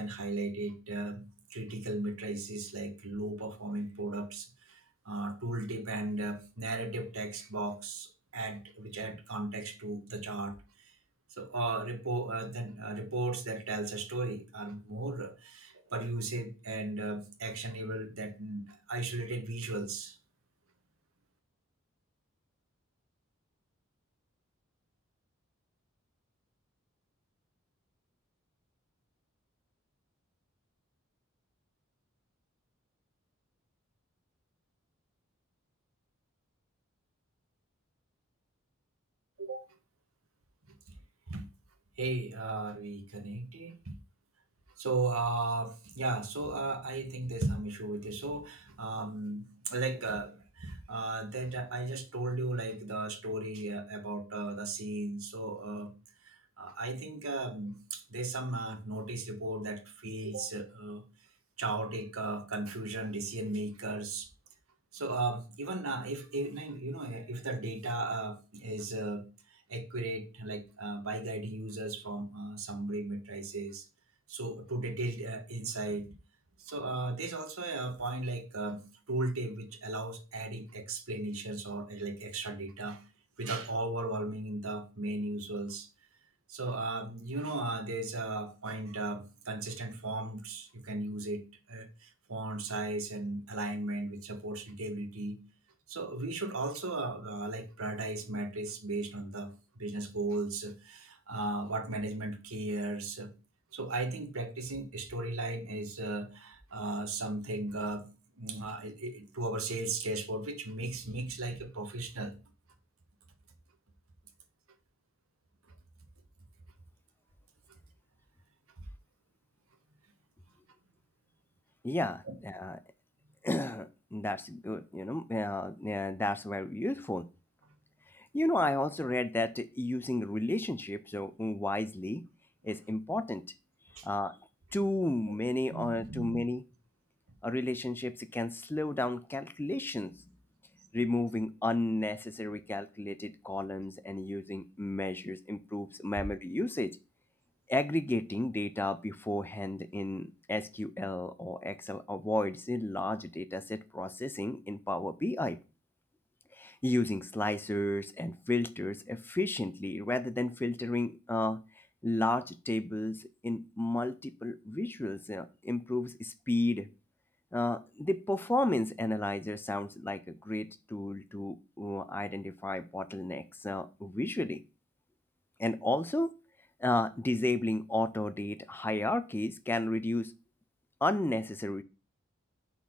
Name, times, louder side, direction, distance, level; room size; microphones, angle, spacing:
voice 1, 0.0-4.8 5.0-10.6 11.3-20.2 39.4-39.7 41.3-41.4 42.0-43.8 44.8-55.9 56.2-61.0 61.6-64.3 64.9-73.9 74.3-76.1 76.6-83.0 83.4-85.9 86.5-95.4 95.9-103.3 103.7-108.1 108.4-112.3 122.3-122.4 134.0-134.1 135.7-136.4, right 2 dB, 85° right, 1.3 m, -36 dB
voice 2, 121.8-122.8 123.4-127.3 128.1-132.2 132.6-133.4 134.0-134.4 134.7-136.6 137.4-140.2 140.9-146.9 147.7-155.6 156.5-166.9 167.5-174.6 175.6-176.4 176.8-180.3 181.0-181.8, left 1 dB, 10° left, 0.4 m, -33 dB
5.9 x 4.2 x 6.2 m
head